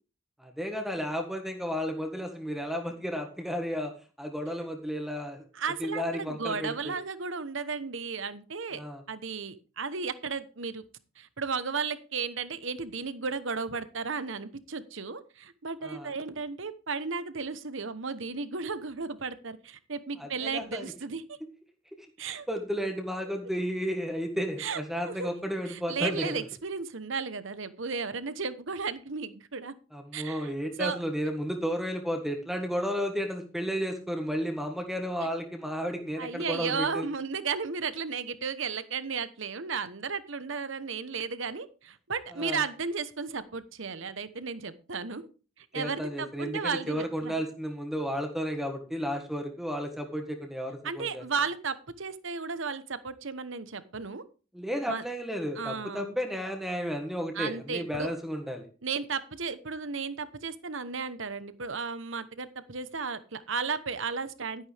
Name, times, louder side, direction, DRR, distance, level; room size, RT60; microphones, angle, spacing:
voice 1, 0.4-5.4 5.8-6.9 8.7-9.0 15.8-16.1 20.2-20.9 22.2-26.4 29.9-37.1 42.3-42.6 45.7-51.2 54.5-58.7, equal, ahead, 4 dB, 1.6 m, -33 dB
voice 2, 5.5-8.8 9.1-10.8 11.2-21.4 22.2-22.5 24.6-24.8 25.0-25.3 25.7-29.7 30.1-30.5 30.8-31.0 36.2-45.3 45.6-47.4 50.8-54.2 54.9-55.0 55.5-56.2 57.3-58.1 58.8-64.7, right 5 dB, 65° right, 13 dB, 1.1 m, -34 dB
12.5 x 10.5 x 3.5 m, 0.35 s
head